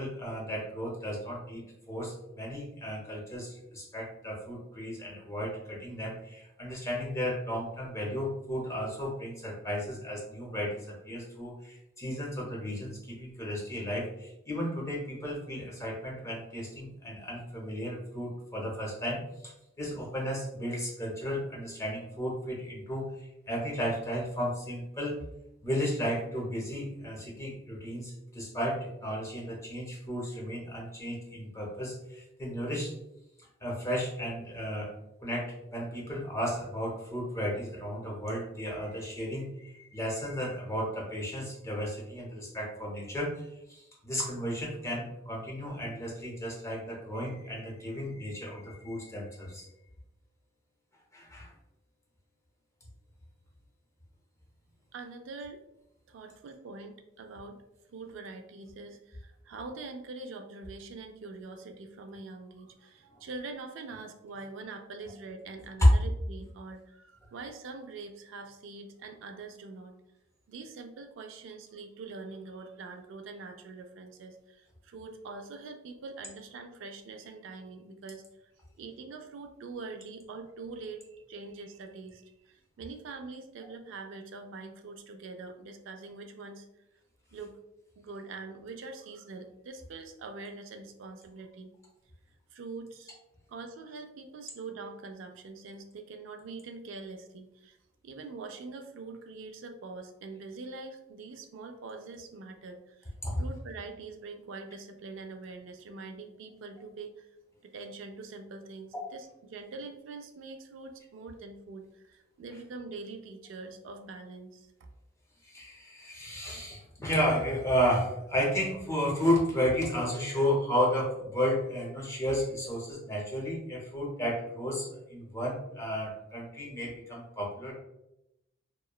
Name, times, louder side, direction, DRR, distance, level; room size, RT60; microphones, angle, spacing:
voice 1, 0.0-19.5 19.8-25.2 25.6-32.9 33.6-34.9 35.2-49.7 51.1-51.5 65.8-65.9 103.2-103.4 115.4-127.7, equal, 15° left, -3 dB, 0.6 m, -33 dB
voice 2, 54.9-55.6 56.1-57.6 57.9-69.9 70.5-78.5 78.8-86.7 87.3-87.5 88.0-91.7 92.5-93.1 93.5-97.8 98.0-103.1 103.4-107.3 107.6-114.7, right 3 dB, 75° right, 5 dB, 0.3 m, -44 dB
2.9 x 2.1 x 2.3 m, 0.87 s
head